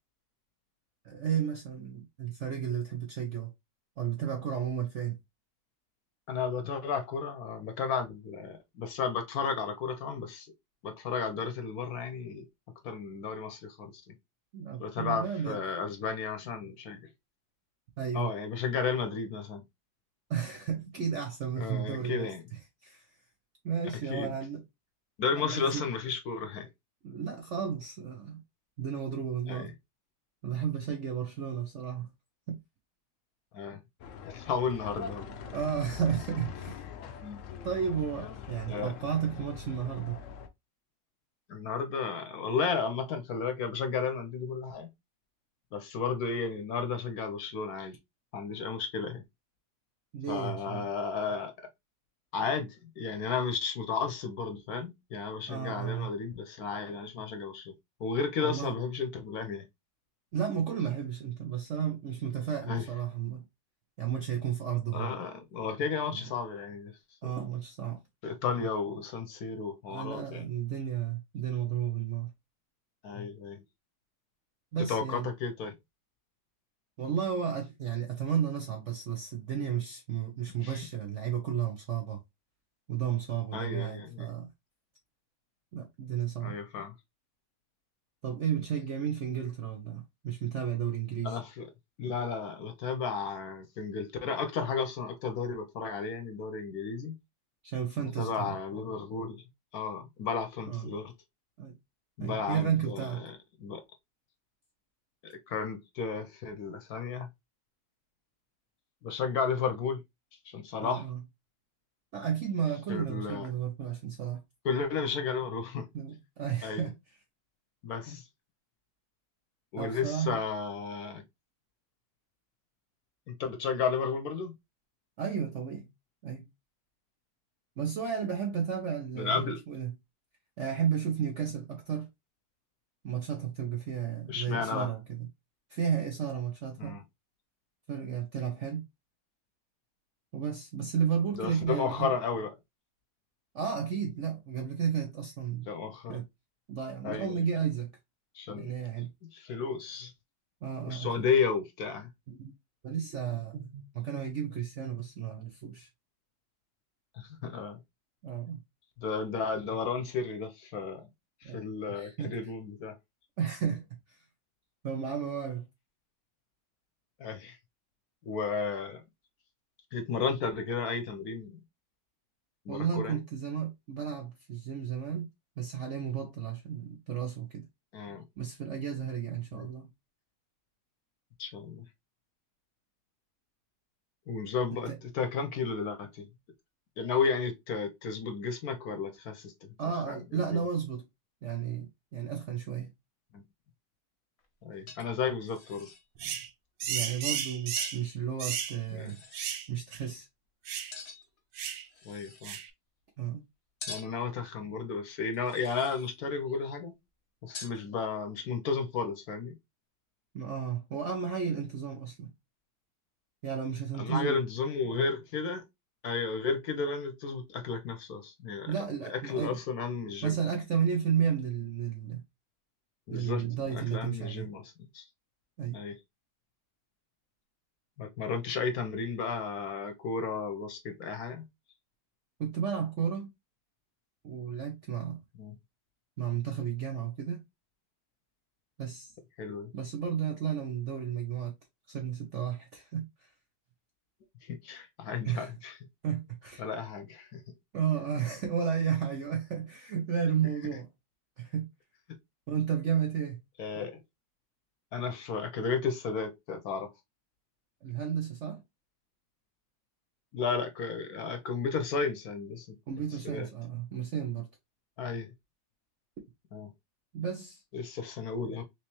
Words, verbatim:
ايه مثلا الفريق اللي بتحب تشجعه او اللي بتابع كورة عموما فين؟ انا بتابع كوره، بتابع ال- بس بتفرج على كوره طبعا، بس بتفرج على الدوريات اللي بره يعني اكتر من دوري مصري خالص يعني. بتابع لا في ب... اسبانيا مثلا بشجع. اه ايوه. يعني بشجع ريال مدريد مثلا. اكيد احسن من آه الدوري كده المصري. يعني. ماشي، هو انا اكيد. عن... الدوري عن المصري اصلا نفسي مفيش كوره يعني. لا خالص، آه، الدنيا مضروبة بالنار. يعني أنا بحب أشجع برشلونة بصراحة. اه هتتحول النهارده اهو. آه. طيب، هو يعني آه. توقعاتك في ماتش النهاردة؟ النهارده والله عامة خلي بالك، انا بشجع ريال مدريد وكل حاجه، بس برضه ايه يعني النهارده هشجع برشلونه عادي، ما عنديش اي مشكله يعني. ف ليه عشان عادي يعني، انا مش متعصب برضه فاهم يعني، انا آه بشجع ريال آه مدريد بس انا عادي، انا مش بشجع برشلونه، وغير كده اصلا ما والله. بحبش انتر ميلان يعني. لا، ما كل ما أحبش إنتر، بس أنا مش متفائل أيوة. بصراحة. يعني الماتش هيكون في أرضهم. آه، هو كده كده ماتش صعب يعني، في آه ماتش صعب. في ايطاليا وسان سيرو آه وحوارات لا، يعني. الدنيا الدنيا مضروبة بالنار. ايوه ايوه. انت بس يعني، توقعاتك ايه طيب؟ والله هو أت- يعني أتمنى نصعد، بس بس الدنيا مش م- مش مبشرة، اللعيبة كلها مصابة، وده مصاب وده ايوه قاعد، ف ايوه لا الدنيا صعبة. ايوه فاهم. طب ايه، بتشجع مين في انجلترا ولا مش متابع دوري انا انجليزي؟ في لا لا بتابع في انجلترا اكتر حاجه، اصلا اكتر دوري بتفرج عليه يعني الدوري الانجليزي. عشان فانتزي طبعا. بتابع ليفربول، اه بلعب فانتسي اه. برضه. أي- أي. ايه الرانك بلعب بتاعك؟ آه، كنت في الثانية بشجع ليفربول عشان اه صلاح. اه. لا اكيد، ما في كلنا بنشجع ال... ليفربول عشان صلاح. كلنا بنشجع ليفربول. أيوة. أي. بس لا ولسه. بصراحة. أنت بتشجع ليفربول برضو؟ ايوه طبيعي. ايوه. بس هو يعني بحب اتابع ال- من قبل. اسمه ايه ده، يعني احب اشوف نيوكاسل اكتر. ماتشاتها بتبقى فيها زي اشمعنى اثاره بقى؟ وكده. فيها اثاره ماتشاتها. مم. فرقه بتلعب حلو. وبس بس ليفربول ده كده بس كده ده يعني ايه. مؤخرا قوي بقى. اه اكيد، لا قبل كده كانت اصلا ده مؤخرا. كانت ضايعه من اول ما أيوه جه ايزاك. عشان بقينا حلو. فلوس اه اه اكيد. والسعودية وبتاع. فلسه ما كانوا هيجيبوا كريستيانو بس ما عرفوش. اه. ده ده ده مروان سري ده في في أي. الكارير مود بتاعه. لو معاه موارد. أيوه. واتمرنت قبل كده أي تمرين بره والله الكورة يعني؟ كنت زمان بلعب في الجيم زمان، بس حاليا مبطل عشان الدراسة وكده. آه. بس في الأجازة هرجع إن شاء الله. إن شاء الله. ومظبط أنت انت كام كيلو دلوقتي؟ ناوي يعني ت- تظبط جسمك ولا تخسس آه آه، تخن لا أنا الدنيا؟ أظبط. يعني يعني أتخن شوية. أيوة. أنا زيك بالظبط برضه. يعني برضو مش مش اللي هو ت- أيوة مش تخس. أيوة فاهم. آه. أنا ناوي أتخن برضه، بس إيه ناوي يعني، أنا مشترك وكل حاجة، بس مش ب... مش منتظم خالص فاهمني؟ آه، هو أهم حاجة الانتظام أصلا. يعني لو مش أهم حاجة هتنتظم. الانتظام، وغير كده أيوة غير كده بقى إنك تظبط أكلك نفسه أصلا يعني. لا لا، ما الأكل أيوة. أصلا أهم من الجيم. مثلا أكل ثمانين في المية من ال... من ال... من بالظبط الدايت اللي الأكل أهم من هتمشي عليه. الجيم أصلا. أيوة. أيوة. ما اتمرنتش أي تمرين بقى، كورة باسكت أي حاجة؟ كنت بلعب كورة، ولعبت مع مع منتخب الجامعة وكده. بس حلو. بس برضه طلعنا من دوري المجموعات، خسرنا ستة واحد. عادي عادي ولا أي حاجة. اه آه، ولا أي حاجة. غير الموضوع. وأنت في جامعة إيه؟ آه، أنا في أكاديمية السادات تعرف؟ الهندسة صح؟ لا لا ك- كمبيوتر ساينس هندسة كمبيوتر ساينس، اه السادات. اه مسين برضه. أي. آه. بس لسه في سنة أولى أهو.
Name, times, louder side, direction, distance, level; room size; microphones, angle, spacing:
voice 1, 1.0-3.5 4.0-5.2 14.5-15.6 18.0-18.3 20.3-22.3 22.8-23.1 23.6-24.6 25.4-25.9 27.0-28.4 28.8-29.7 30.4-32.1 32.5-32.6 35.5-36.8 37.6-40.2 50.1-50.9 55.5-56.1 58.4-58.8 60.3-63.4 64.0-65.1 66.1-66.3 67.2-68.0 69.9-72.3 74.7-75.3 77.0-82.2 82.9-84.5 85.7-86.6 88.2-91.4 97.6-98.6 100.7-100.9 101.6-101.8 102.2-103.2 110.8-111.2 112.1-114.4 115.9-117.0 119.8-120.4 125.2-125.9 126.2-126.5 127.8-129.9 130.6-132.1 133.0-135.2 135.7-137.0 137.9-138.8 140.3-142.1 143.5-145.7 146.1-146.2 146.7-147.9 148.6-149.1 150.6-151.3 152.3-152.5 152.8-155.9 158.2-158.6 161.4-161.6 161.9-162.3 163.4-164.2 164.8-165.7 172.7-175.3 175.6-177.6 178.4-179.9 184.9-185.0 189.8-191.0 191.4-191.9 192.1-192.9 196.9-199.2 199.7-200.3 203.2-203.4 210.3-212.3 213.4-214.4 218.7-219.6 220.2-222.2 223.1-224.5 225.6-225.8 232.4-233.3 234.2-235.2 236.2-237.4 238.8-239.1 239.7-241.5 241.9-243.3 245.2-245.5 246.0-246.7 247.7-250.9 251.4-251.7 252.5-253.4 257.8-258.6 262.9-264.5 267.1-267.6, right 8 dB, 65° right, 0.7 m, -33 dB
voice 2, 6.3-10.5 10.8-12.5 12.8-14.0 14.8-17.0 18.1-19.6 21.6-22.4 24.0-24.3 25.2-26.7 29.5-29.7 33.5-33.8 34.2-35.3 38.7-38.9 41.5-44.9 45.7-48.0 48.3-49.2 50.3-51.5 52.3-57.7 58.0-59.6 62.7-62.9 64.9-66.9 67.2-67.3 68.2-70.5 73.0-73.6 74.9-75.8 80.6-80.8 83.5-84.3 86.4-86.9 91.2-91.7 92.0-97.1 98.0-99.4 99.7-101.1 102.2-103.8 105.5-107.3 109.0-110.0 110.4-111.0 112.9-113.5 114.6-115.9 116.6-116.9 117.8-118.2 119.7-121.2 123.3-124.5 129.2-129.6 134.3-134.9 136.8-137.0 141.3-142.5 145.7-146.2 147.0-147.4 148.3-148.7 149.3-150.1 150.9-152.1 157.1-157.8 159.0-161.1 161.4-162.9 167.2-167.6 168.3-169.0 169.9-171.6 172.7-173.2 177.9-178.3 179.5-179.7 181.4-181.8 184.3-186.3 187.0-189.5 190.1-190.6 193.3-193.4 194.6-195.9 198.9-199.1 202.0-202.5 203.9-206.9 207.4-209.5 214.0-215.6 216.0-220.3 223.1-223.4 223.7-225.1 225.7-226.0 228.0-231.5 235.4-235.6 239.4-239.7 244.4-245.8 246.6-247.4 253.6-254.0 254.9-256.9 260.3-262.8 263.2-263.5 265.0-265.3 266.5-266.7 267.7-268.6, left 5 dB, 65° left, 1.0 m, -33 dB
sound 1, 34.0-40.5, left 7 dB, 85° left, 0.6 m, -43 dB
Knife scrape and hit, 194.4-194.5 194.9-195.2 195.5-196.0 197.8-198.0 199.0-199.6 200.9-201.4 201.9-202.4 203.8-204.3 205.3-206.1 207.5-207.8, left 4 dB, 45° left, 1.0 m, -45 dB
sound 2, 196.2-196.5 196.8-198.0 198.4-198.8 199.3-199.7 199.9-200.0 200.7-200.9 201.6-201.8 202.4-202.7, right 9 dB, 85° right, 1.3 m, -34 dB
3.3 x 3.1 x 2.9 m
omnidirectional pair, 1.9 m